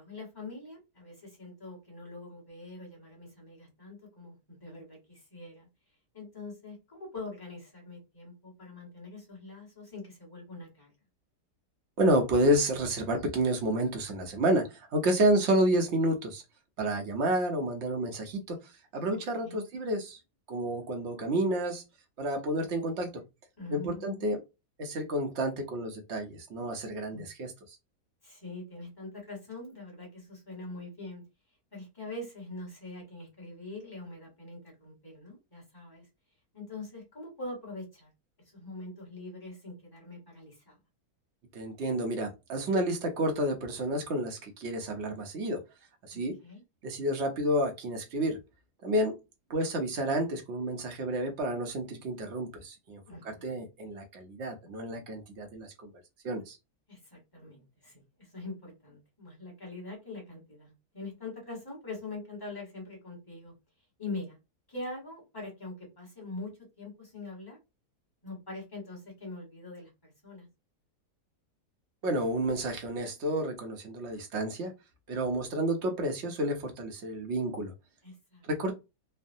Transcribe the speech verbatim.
En la familia, a veces siento que no logro ver o llamar a mis amigas tanto como de verdad quisiera. Entonces, ¿cómo puedo organizar mi tiempo para mantener esos lazos sin que se vuelva una carga? Bueno, puedes reservar pequeños momentos en la semana, aunque sean solo diez minutos, para llamar o mandar un mensajito. Aprovechar Ok. ratos libres, como cuando caminas, para ponerte en contacto. Lo Mm, importante es ser constante con los detalles, no hacer grandes gestos. sí, tienes tanta razón, de verdad que eso suena muy bien. Pero es que a veces no sé a quién escribirle o me da pena interrumpir, ¿no? Ya sabes. Entonces, ¿cómo puedo aprovechar esos momentos libres sin quedarme paralizada? Y te entiendo, mira, haz una lista corta de personas con las que quieres hablar más seguido. Ok. Así, decides rápido a quién escribir. También puedes avisar antes con un mensaje breve para no sentir que interrumpes y Ujú. enfocarte en la calidad, no en la cantidad de las conversaciones. Exactamente, sí, eso es importante, más la calidad que la cantidad. Tienes tanta razón, por eso me encanta hablar siempre contigo. Y mira, ¿qué hago para que aunque pase mucho tiempo sin hablar, no parezca entonces que me olvido de las personas? Bueno, un mensaje honesto, reconociendo la distancia, pero mostrando tu aprecio suele fortalecer el vínculo. Exacto.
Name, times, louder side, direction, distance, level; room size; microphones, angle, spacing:
voice 1, 0.0-5.7 6.1-10.9 19.1-19.6 23.6-24.4 28.2-31.2 31.7-36.0 36.5-38.1 38.5-40.8 46.4-46.6 53.1-53.6 56.9-63.5 64.0-64.4 64.7-66.5 66.8-67.6 68.2-70.5 78.0-78.4, left 2 dB, 15° left, 1.1 m, -43 dB
voice 2, 12.0-16.4 16.8-18.6 18.9-20.2 20.5-21.8 22.2-23.2 23.7-24.4 24.8-27.5 41.5-45.6 46.0-46.4 46.8-48.4 48.8-49.1 49.5-55.9 56.2-56.6 72.0-74.7 75.1-77.7 78.5-78.7, right 1 dB, 55° right, 0.8 m, -30 dB
3.2 x 2.1 x 2.5 m
omnidirectional pair, 1.7 m